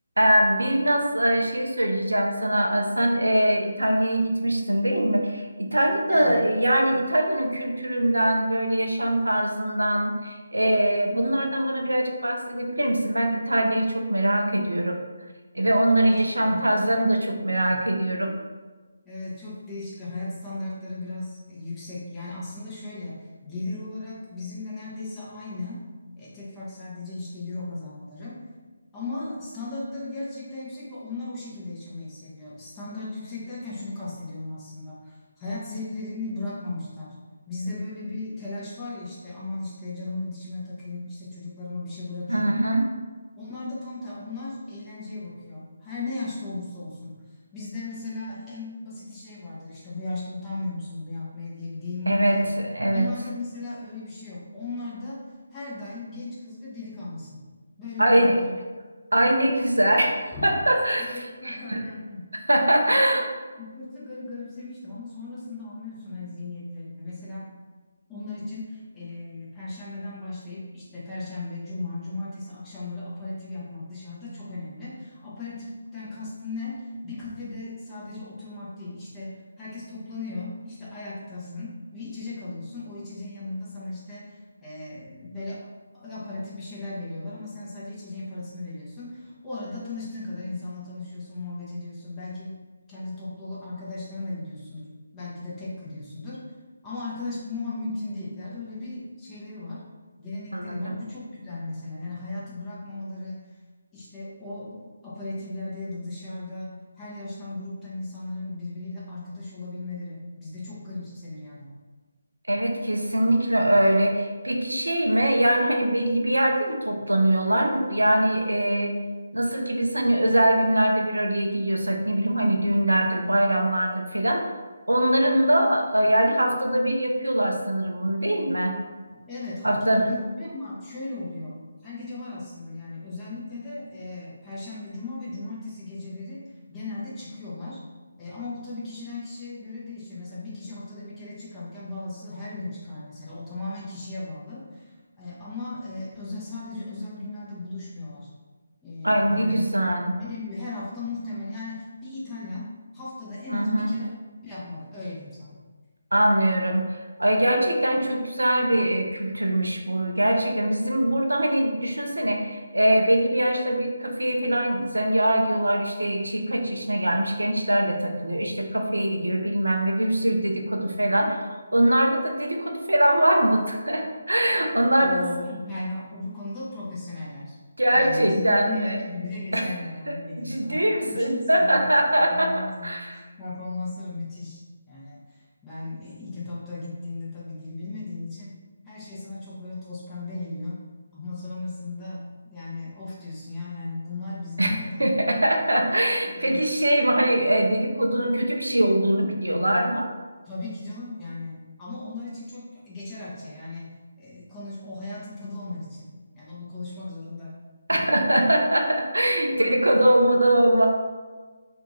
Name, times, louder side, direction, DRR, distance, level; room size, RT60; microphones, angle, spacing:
voice 1, 0.2-15.0 15.5-18.3 42.3-42.9 52.1-53.1 58.0-58.4 59.1-61.8 62.5-63.3 100.5-101.0 112.5-118.9 119.3-124.5 124.9-128.8 129.6-130.1 149.0-150.2 153.5-153.9 156.1-175.2 177.8-179.0 179.5-179.7 180.1-183.2 194.6-194.7 195.0-200.1 207.9-210.9, right 1 dB, 85° right, 2 dB, 0.5 m, -22 dB
voice 2, 6.1-6.4 16.0-16.7 17.7-17.8 19.0-25.8 26.2-28.4 28.9-37.2 37.5-42.6 43.4-47.2 47.5-52.5 52.9-55.2 55.5-57.4 57.8-58.5 60.3-60.5 61.0-62.2 62.8-63.2 63.6-67.5 68.1-85.7 85.9-92.5 92.9-96.4 96.8-99.8 100.2-103.5 103.9-106.7 107.0-111.7 129.3-131.6 131.8-136.4 136.7-137.8 138.2-148.3 148.8-149.7 150.2-152.7 152.9-154.1 154.4-155.6 175.0-177.6 177.9-181.9 182.3-188.5 188.8-190.8 191.1-195.1 196.4-196.6 200.4-207.6 207.9-208.0, left 2 dB, 15° left, -8 dB, 0.9 m, -36 dB
2.8 x 2.6 x 3.8 m, 1.3 s
figure-of-eight pair, 150°, 0 cm